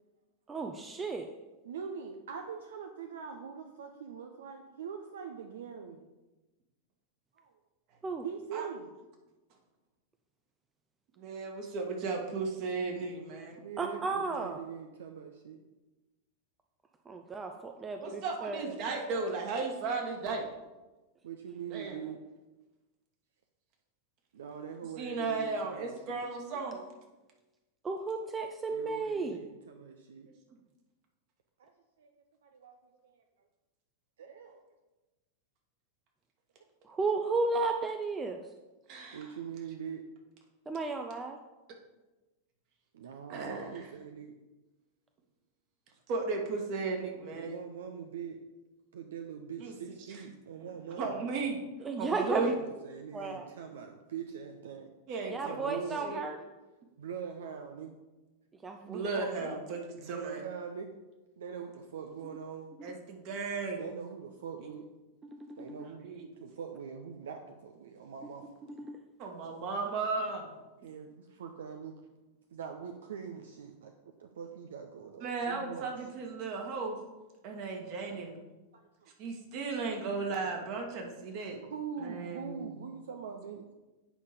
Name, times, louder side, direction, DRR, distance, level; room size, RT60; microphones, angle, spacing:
voice 1, 0.5-1.3 8.0-8.2 13.8-14.6 17.1-18.7 26.7-26.8 27.8-29.4 36.8-38.4 40.7-41.4 51.8-52.5 53.1-53.5 55.3-56.4 58.6-59.3 65.2-65.8 68.8-69.0, right 3 dB, 15° right, 5 dB, 0.6 m, -34 dB
voice 2, 1.6-6.1 7.3-7.5 8.2-8.9 13.6-15.6 21.2-22.2 24.3-26.3 28.7-30.3 31.6-31.7 32.0-32.1 32.4-32.8 33.0-33.2 34.2-34.6 39.1-40.0 42.9-44.3 47.3-48.4 48.9-51.2 52.2-54.9 55.4-56.1 57.0-58.0 60.0-60.9 61.4-62.7 63.8-64.9 65.6-66.1 66.4-68.4 70.8-72.0 72.5-73.9 74.2-76.0 78.7-79.1 81.7-83.7, right 7 dB, 60° right, 5 dB, 0.6 m, -43 dB
voice 3, 11.2-13.6 18.0-20.5 21.7-22.1 25.0-26.8 38.9-39.3 43.3-43.8 46.1-47.5 49.6-49.7 50.1-50.2 51.0-51.6 52.0-52.5 55.1-55.8 56.0-56.2 58.8-60.4 62.8-63.8 64.6-64.7 65.8-66.2 69.2-70.4 75.2-77.0 77.4-78.3 79.2-81.6 82.0-82.7, right 4 dB, 40° right, 1 dB, 1.9 m, -35 dB
8.7 x 5.5 x 5.1 m, 1.1 s
figure-of-eight pair, 90°, 0 cm